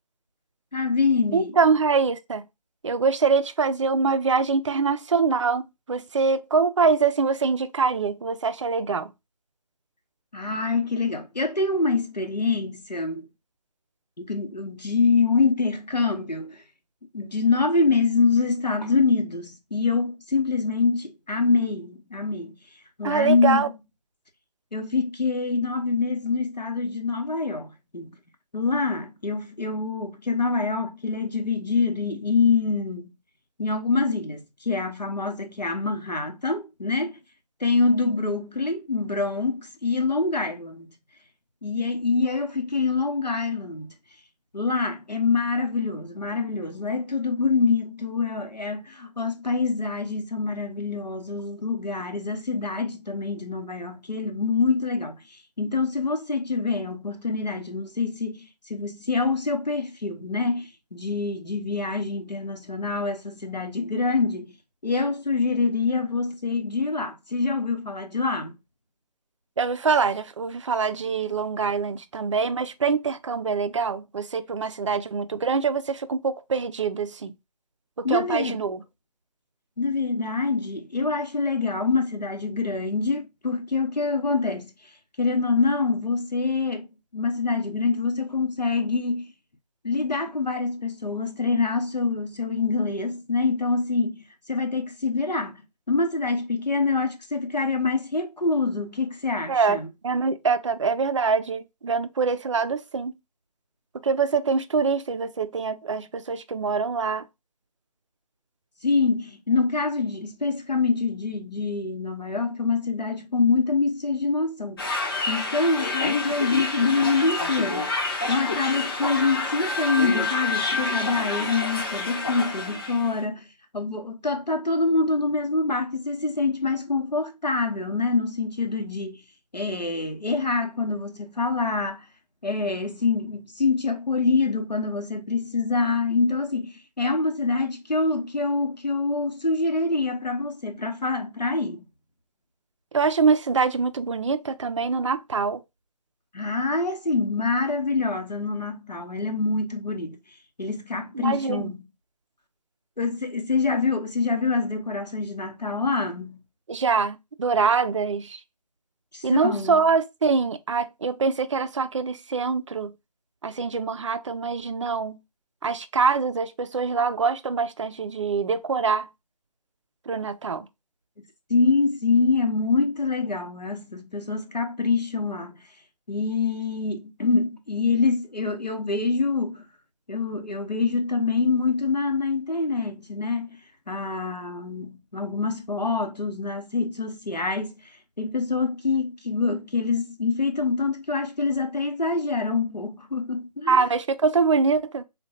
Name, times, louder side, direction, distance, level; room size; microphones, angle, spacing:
voice 1, 0.7-1.6 10.3-13.3 14.2-16.6 17.1-22.6 23.0-23.7 24.7-28.2 28.5-33.1 33.6-37.2 37.6-40.9 41.6-43.9 44.5-64.5 64.8-68.6 78.0-78.6 79.8-86.9 87.1-89.3 89.8-94.2 94.5-95.6 95.9-99.9 108.8-114.8 115.3-117.9 118.3-123.5 123.7-129.2 129.5-132.1 132.4-141.9 146.3-150.2 150.6-151.8 153.0-156.4 159.1-159.8 171.5-175.6 176.1-179.7 180.1-183.5 183.9-193.9, left 4 dB, 90° left, 0.8 m, -25 dB
voice 2, 1.3-2.5 2.8-9.1 23.0-23.7 69.6-77.3 78.0-78.8 99.5-99.8 100.0-103.1 104.0-107.3 142.9-145.6 151.1-151.7 156.7-158.4 159.2-162.9 163.4-165.2 165.6-169.1 170.1-170.7 193.7-195.0, right 5 dB, 50° right, 0.4 m, -24 dB
sound 1, 114.8-123.2, left 3 dB, 35° left, 0.7 m, -28 dB
4.5 x 2.2 x 2.6 m
figure-of-eight pair, 150°, 21 cm